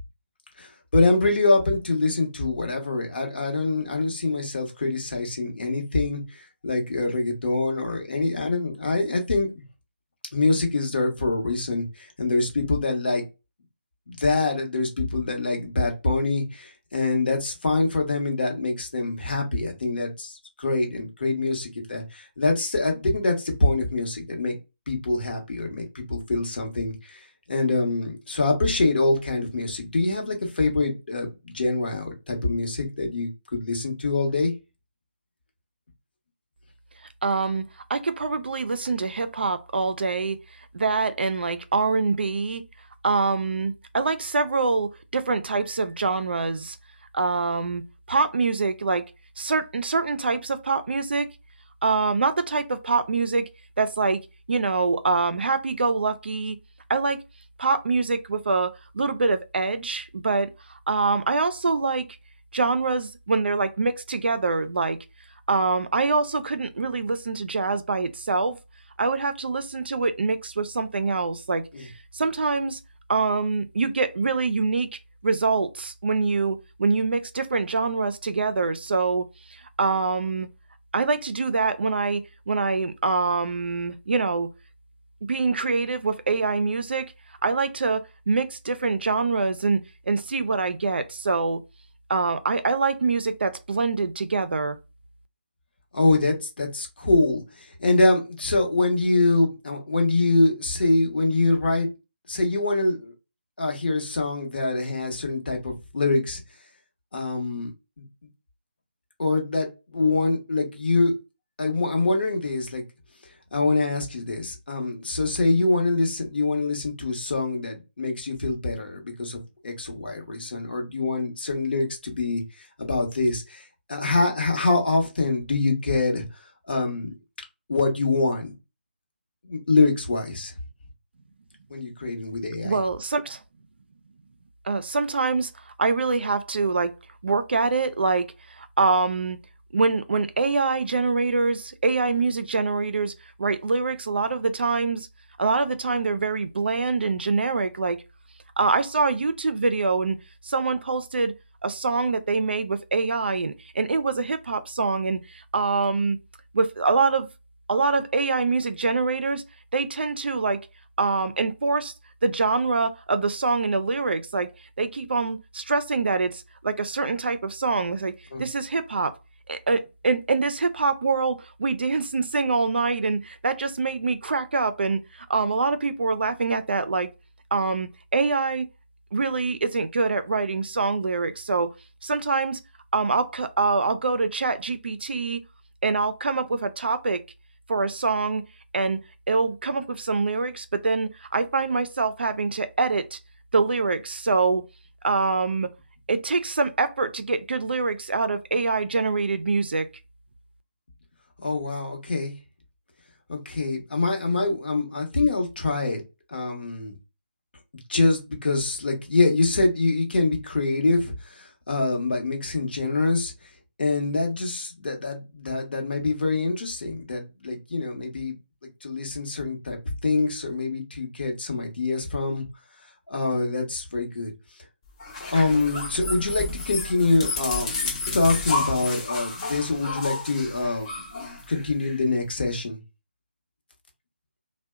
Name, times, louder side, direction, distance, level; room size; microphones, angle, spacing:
voice 1, 0.6-9.5 10.3-13.2 14.1-24.6 24.9-27.2 27.5-34.5 71.7-71.9 95.9-101.9 102.3-103.1 103.6-106.4 107.1-107.7 108.0-108.1 109.2-111.1 111.6-112.8 113.5-122.4 122.8-123.6 123.9-126.2 126.7-127.1 127.7-128.5 129.4-130.5 131.7-132.8 168.3-168.4 201.4-202.4 203.3-206.0 206.3-206.9 207.9-213.3 213.8-218.4 218.8-219.8 220.0-222.4 223.1-224.3 225.3-232.8, left 3 dB, 60° left, 0.9 m, -24 dB
voice 2, 37.2-37.6 37.9-40.4 40.7-42.6 43.0-46.8 47.1-47.8 48.1-49.0 49.4-51.3 51.8-53.5 53.8-54.2 54.5-56.6 56.9-57.2 57.6-60.5 60.9-62.1 62.5-65.0 65.5-68.6 69.0-71.6 72.1-72.8 73.1-74.9 75.2-79.2 79.8-80.5 80.9-82.2 82.5-84.5 85.3-87.1 87.4-89.8 90.1-91.6 92.1-94.8 132.6-133.4 134.6-135.5 135.8-136.9 137.2-139.4 139.7-143.1 143.4-145.1 145.4-148.0 148.6-150.2 150.4-151.3 151.6-155.2 155.5-156.2 156.5-157.3 157.7-159.4 159.7-160.6 161.0-161.9 162.2-164.5 164.8-168.1 168.4-169.1 169.5-175.0 175.3-177.1 177.5-178.7 179.1-181.7 182.0-182.6 182.9-185.4 185.8-187.2 187.7-188.4 188.7-189.0 189.3-193.2 193.5-194.6 195.0-195.7 196.1-199.9, right 4 dB, 65° right, 0.4 m, -24 dB
dog small whimper +run, 225.0-231.9, left 3 dB, 30° left, 0.6 m, -31 dB
2.7 x 2.1 x 2.2 m
figure-of-eight pair, 155°, 6 cm